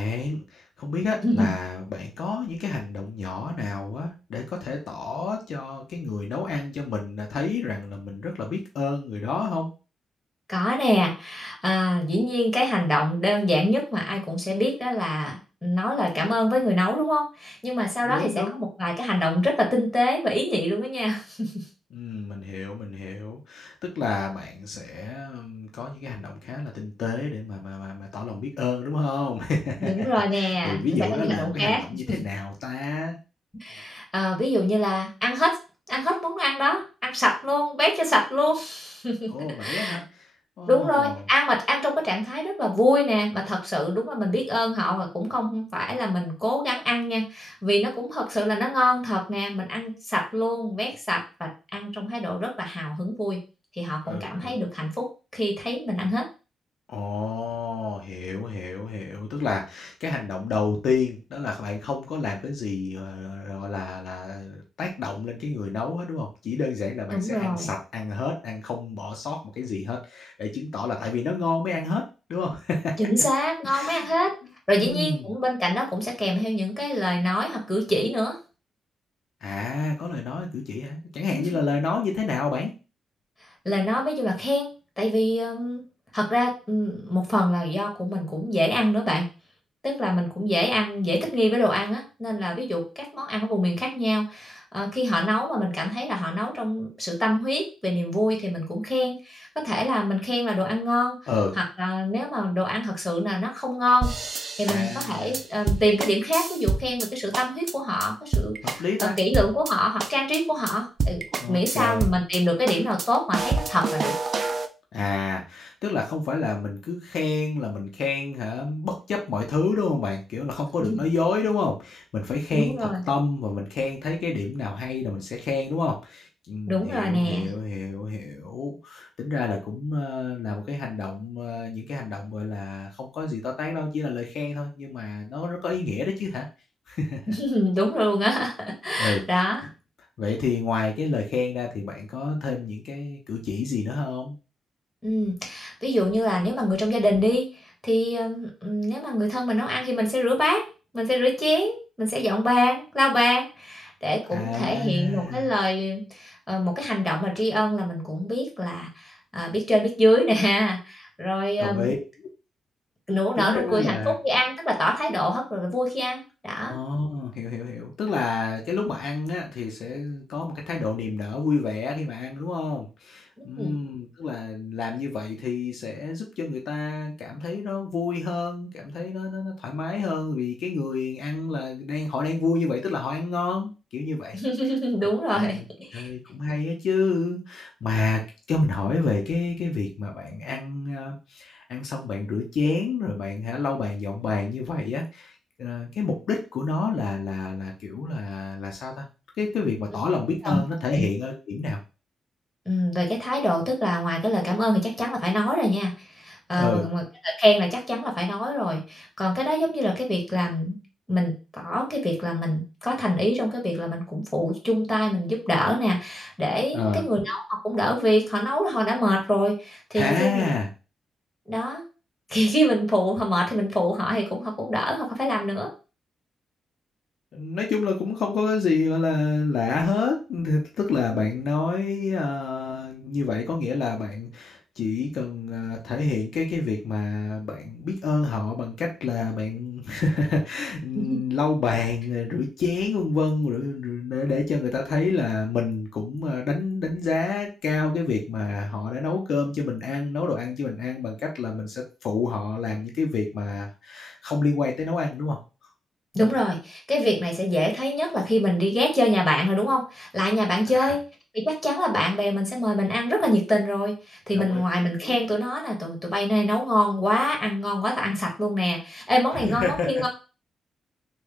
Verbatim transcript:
Bạn, không biết á Ừm, ừm. là bạn có những cái hành động nhỏ nào á để có thể tỏ cho cái người nấu ăn cho mình là thấy rằng là mình rất là biết ơn người đó hông? Có nè, à, dĩ nhiên cái hành động đơn giản nhất mà ai cũng sẽ biết đó là nói lời cảm ơn với người nấu, đúng hông? Nhưng mà sau đó thì Đúng, sẽ có đúng. một vài cái hành động rất là tinh tế và ý nhị luôn đó nha. Ừm, mình hiểu, mình hiểu. Tức là bạn sẽ, ưm, có những cái hành động khá là tinh tế để mà mà mà mà tỏ lòng biết ơn, đúng hông? Đúng rồi nè, Ừ, ví mình phải dụ có đó những hành là một động cái hành khác. động như thế nào ta? Ờ, ví dụ như là ăn hết ăn hết món ăn đó, ăn sạch luôn, bét cho sạch luôn. Ồ, vậy á hả? Đúng rồi, Ồ! ăn mà ăn trong cái trạng thái rất là vui nè, mà thật sự đúng là mình biết ơn họ và cũng không phải là mình cố gắng ăn nha, vì nó cũng thật sự là nó ngon thật nè, mình ăn sạch luôn, bét sạch và ăn trong thái độ rất là hào hứng vui, thì họ cũng cảm thấy Ừ. được hạnh phúc khi thấy mình ăn hết. Ồ, hiểu, hiểu, hiểu. Tức là cái hành động đầu tiên đó là kh bạn không có làm cái gì, ờ, gọi là là, tác động lên cái người nấu hết, đúng hông? Chỉ đơn giản là bạn Đúng sẽ ăn rồi. sạch, ăn hết, ăn không bỏ sót một cái gì hết, để chứng tỏ là tại vì nó ngon mới ăn hết, đúng hông? Chính xác, ngon mới ăn hết. Rồi dĩ nhiên Ừm. cũng bên cạnh đó cũng sẽ kèm theo những cái lời nói hoặc cử chỉ nữa. À, có lời nói, cử chỉ hả? Chẳng hạn như là lời nói như thế nào bạn? Lời nói ví dụ là khen, tại vì, ừm, thật ra, ừm, một phần là do của mình cũng dễ ăn nữa bạn, tức là mình cũng dễ ăn, dễ thích nghi với đồ ăn á, nên là ví dụ các món ăn ở vùng miền khác nhau, ờ, khi họ nấu mà mình cảm thấy là họ nấu trong sự tâm huyết, về niềm vui thì mình cũng khen. Có thể là mình khen là đồ ăn ngon, Ừ. hoặc là nếu mà đồ ăn thật sự là nó không ngon thì mình có thể, À. ờ, tìm cái điểm khác, ví dụ khen về cái sự tâm huyết của họ, cái sự, Hợp lý ờ, ta. kỹ lưỡng của họ hoặc trang trí của họ, ừ, miễn sao OK. mình tìm được cái điểm nào tốt mà thấy nó thật là được. À, tức là không phải là mình cứ khen là mình khen hả, bất chấp mọi thứ, đúng hông bạn? Kiểu là không có được nói dối, đúng hông? Mình phải Đúng khen thật rồi. tâm và mình khen thấy cái điểm nào hay là mình sẽ khen, đúng hông? Ừm, mình Đúng rồi hiểu, nè. hiểu, hiểu, hiểu. Tính ra là cũng, ơ, là một cái hành động, ờ, những cái hành động, gọi là, không có gì to tát đâu, chỉ là lời khen thôi, nhưng mà nó rất có ý nghĩa đó chứ hả? Đúng luôn á. Ừ. Đó. Vậy thì ngoài cái lời khen ra thì bạn có thêm những cái cử chỉ gì nữa hông? Ừm, ví dụ như là nếu mà người trong gia đình đi, thì, ừm, ừm, nếu mà người thân mình nấu ăn thì mình sẽ rửa bát, mình sẽ rửa chén, mình sẽ dọn bàn, lau bàn, để cũng thể hiện một cái À! lời ờ, một cái hành động mà tri ân là mình cũng biết là, à, biết trên biết dưới nè, rồi, Đồng ừm ý. nụ Tính nở nụ ra cười hạnh phúc là khi ăn, tức là tỏ thái độ rất là vui khi ăn, đó. Ồ, hiểu, hiểu, hiểu. Tức là cái lúc mà ăn á thì sẽ có một cái thái độ niềm nở vui vẻ khi mà ăn, đúng hông? Ừm. Ừm, tức là làm như vậy thì sẽ giúp cho người ta cảm thấy nó vui hơn, cảm thấy nó nó nó thoải mái hơn vì cái người ăn là đang họ đang vui như vậy, tức là họ ăn ngon, kiểu như vậy. Đúng rồi. OK, ê, cũng hay á chứ. Mà cho mình hỏi về cái cái việc mà bạn ăn, ơ, ăn xong bạn rửa chén rồi bạn hả, lau bàn, dọn bàn như vậy á, ờ, cái mục đích của nó là là là, kiểu là là sao ta? Cái cái việc mà tỏ lòng biết ơn nó thể hiện ở điểm nào? Ừm, về cái thái độ, tức là ngoài cái lời cảm ơn thì chắc chắn là phải nói rồi nha, ờ, và Ừ. còn ngoài cái lời khen là chắc chắn là phải nói rồi. Còn cái đó giống như là cái việc làm mình tỏ cái việc là mình có thành ý trong cái việc là mình cũng phụ chung tay mình giúp đỡ nè, để cái Ờ. người nấu họ cũng đỡ việc, họ nấu họ đã mệt rồi, thì khi mình À! đó, thì khi mình phụ họ mệt thì mình phụ họ thì cũng họ cũng đỡ, họ không phải làm nữa. Ừm, nói chung là cũng không có cái gì, gọi là, lạ hết, th tức là bạn nói, ờ, như vậy có nghĩa là bạn chỉ cần, ờ, thể hiện cái cái việc mà bạn biết ơn họ bằng cách là bạn, ừm, lau bàn, rồi rửa chén, vân vân, rồi rồi để để cho người ta thấy là mình cũng, ơ, đánh đánh giá cao cái việc mà họ đã nấu cơm cho mình ăn, nấu đồ ăn cho mình ăn bằng cách là mình sẽ phụ họ làm những cái việc mà không liên quan tới nấu ăn, đúng hông? Đúng rồi, cái việc này sẽ dễ thấy nhất là khi mình đi ghé chơi nhà bạn rồi, đúng hông? Lại nhà bạn À. chơi thì chắc chắn là bạn bè mình sẽ mời mình ăn rất là nhiệt tình rồi, thì mình Đồng ý, ngoài mình đồng ý. khen tụi nó nè: "Tụi tụi bay nay nấu ngon quá, ăn ngon quá, tao ăn sạch luôn nè. Ê, món này ngon, món kia ngon."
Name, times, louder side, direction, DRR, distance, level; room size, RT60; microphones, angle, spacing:
voice 1, 0.0-9.7 18.0-18.6 21.9-30.1 30.3-33.2 39.3-40.3 40.6-41.2 54.0-54.6 56.9-72.0 72.3-73.0 73.6-74.1 74.8-75.3 79.4-82.7 101.3-101.5 104.7-105.4 108.6-109.2 111.4-112.1 114.9-136.5 136.9-137.4 139.0-139.2 140.2-144.4 154.3-155.5 161.6-162.3 163.4-164.1 166.7-184.4 185.3-185.6 185.9-188.2 188.5-199.1 199.4-201.8 206.6-206.8 216.7-217.0 219.9-220.7 227.3-255.4 256.1-256.4 260.9-261.0 264.3-264.6 265.0-265.2 269.4-270.0, left 4 dB, 75° left, 1 dB, 0.6 m, -28 dB
voice 2, 10.5-21.6 29.8-31.8 33.6-35.6 35.9-39.3 39.6-40.0 40.7-53.4 53.7-55.0 55.3-56.3 67.1-67.7 73.0-74.3 74.7-78.4 81.3-81.4 83.6-84.7 85.0-85.8 86.1-89.3 89.8-101.2 101.8-104.1 104.6-114.1 120.9-121.0 122.5-123.0 126.7-127.5 137.3-139.6 145.0-147.4 147.8-150.6 150.9-161.9 163.1-166.8 173.6-173.8 184.3-186.0 200.4-200.6 200.9-201.0 202.6-205.9 206.2-210.8 211.1-220.5 221.5-221.8 222.3-225.7 240.9-241.2 256.1-261.0 261.3-270.1, left 1 dB, 15° left, 1 dB, 1.6 m, -25 dB
sound 1, 104.0-107.1 107.3-107.7 108.0-108.1 108.3-109.7 110.0-110.4 110.7-110.8 111.0-112.4 112.7-114.7, right 4 dB, 50° right, 0.4 m, -27 dB
3.5 x 2.2 x 3.5 m, 0.32 s
cardioid pair, 80°, 0 cm